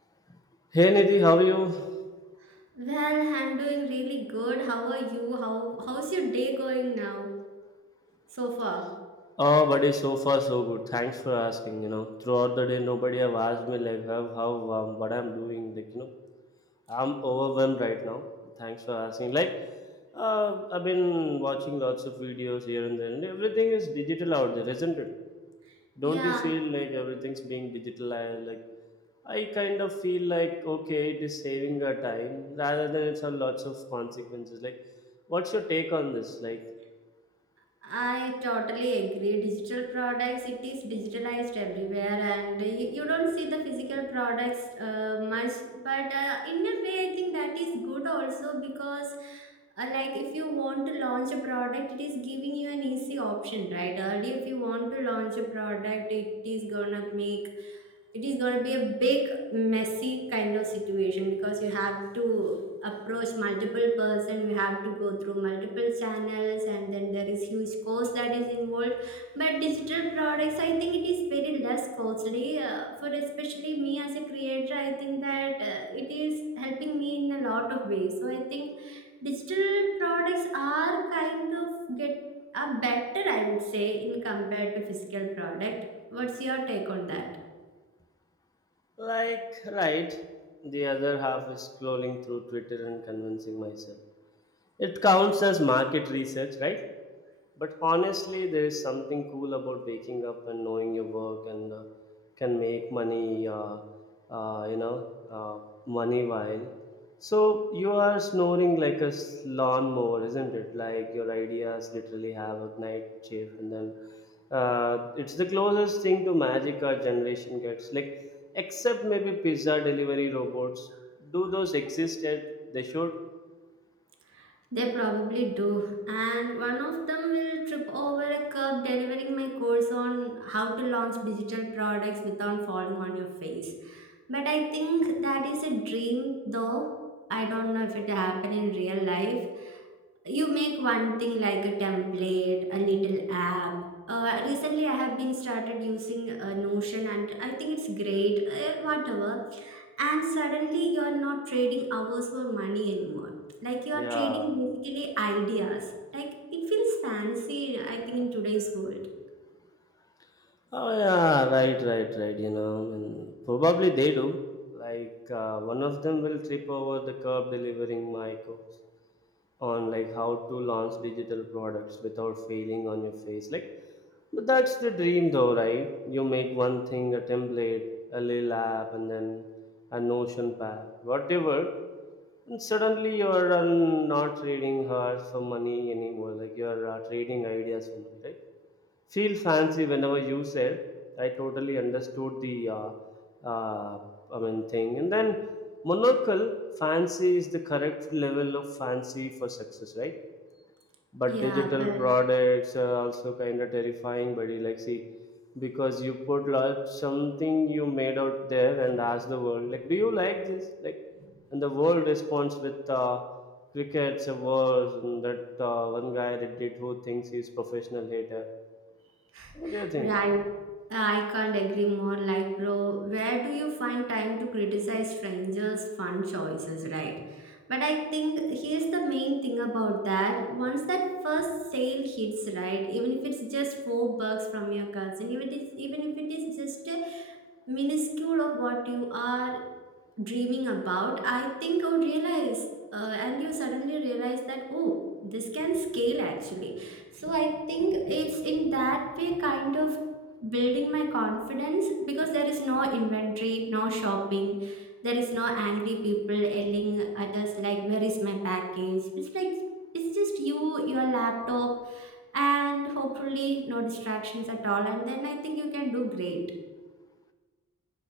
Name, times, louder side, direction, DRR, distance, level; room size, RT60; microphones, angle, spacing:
voice 1, 0.7-1.9 9.4-16.1 16.9-18.2 18.6-19.5 20.1-25.1 26.0-28.6 29.2-34.7 35.3-36.6 89.0-90.2 90.6-94.0 94.8-96.8 97.6-101.8 102.4-103.8 104.3-105.0 105.3-106.7 107.2-113.0 113.3-113.9 114.5-118.1 118.5-120.9 121.3-122.4 122.7-123.1 153.9-154.6 160.7-164.4 164.7-168.6 169.6-173.6 174.3-177.8 178.1-179.4 179.9-181.7 182.5-188.3 189.1-190.8 191.2-192.9 193.4-194.0 194.3-195.4 195.8-196.5 196.8-200.1 201.1-205.0 205.6-210.9 211.5-213.2 213.7-218.5 219.5-220.1, left 2 dB, 15° left, 8 dB, 0.6 m, -28 dB
voice 2, 2.7-7.3 8.3-8.9 26.0-26.5 37.8-49.5 49.8-57.8 58.1-62.6 62.8-82.1 82.5-85.7 86.1-87.3 124.3-136.8 137.3-139.8 140.2-143.7 144.1-153.3 153.6-155.8 156.1-159.0 201.3-202.0 219.3-220.4 220.9-237.4 237.7-239.6 240.2-242.6 242.9-244.9 245.2-250.0 250.4-259.0 259.3-259.5 259.9-266.4, right 2 dB, 65° right, 3 dB, 1.5 m, -29 dB
11.0 x 7.2 x 5.5 m, 1.3 s
head